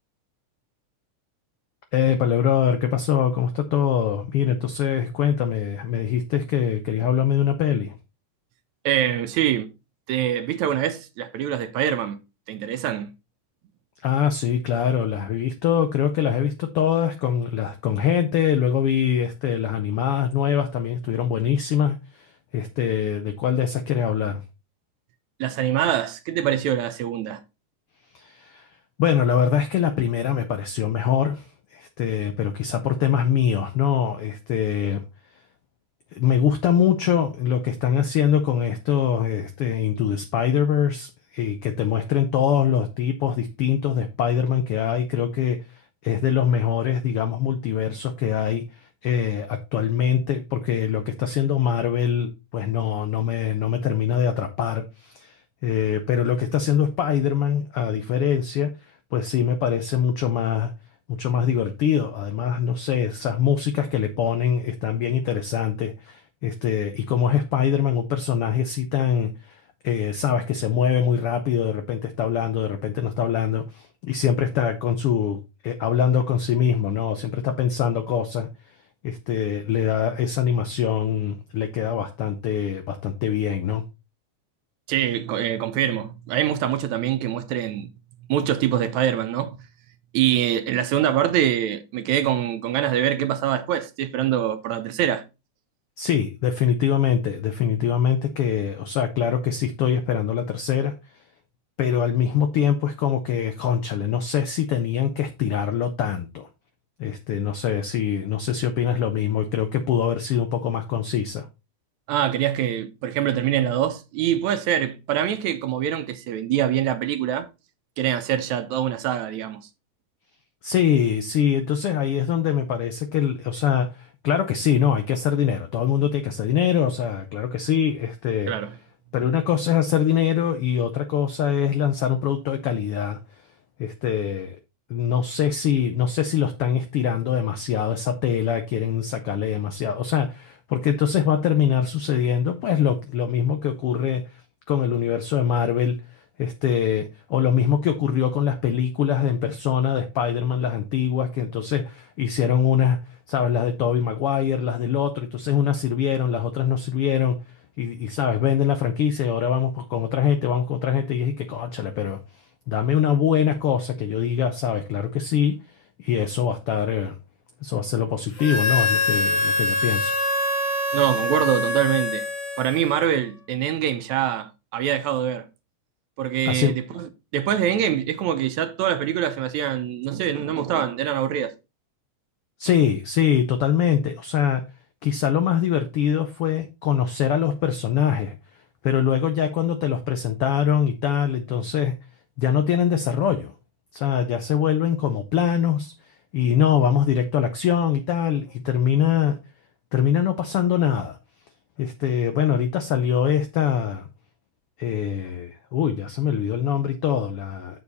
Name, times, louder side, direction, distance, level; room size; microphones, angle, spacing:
voice 1, 1.9-7.9 14.0-24.4 28.1-28.7 29.0-35.0 36.1-45.6 46.0-58.7 59.1-60.7 61.1-78.5 79.0-83.8 96.0-100.9 101.8-106.5 107.0-111.5 120.6-128.5 129.1-133.2 133.8-134.6 134.9-144.2 144.7-146.0 146.4-153.0 153.3-157.4 157.8-162.2 162.7-165.5 166.0-167.1 167.6-170.1 176.5-176.8 182.6-184.6 185.0-188.4 188.8-191.9 192.4-193.5 193.9-195.9 196.3-199.4 199.9-201.2 201.8-204.0 204.8-207.8, left 9 dB, 85° left, 1.2 m, -23 dB
voice 2, 8.9-9.7 10.1-12.2 12.5-13.1 25.4-27.4 84.9-87.9 88.3-89.6 90.1-95.2 112.1-117.5 118.0-119.6 128.5-128.8 170.9-172.2 172.6-175.5 176.2-181.5, right 10 dB, 75° right, 2.0 m, -24 dB
Harmonica, 168.4-173.2, left 2 dB, 60° left, 4.1 m, -24 dB
6.9 x 6.9 x 4.1 m
omnidirectional pair, 3.5 m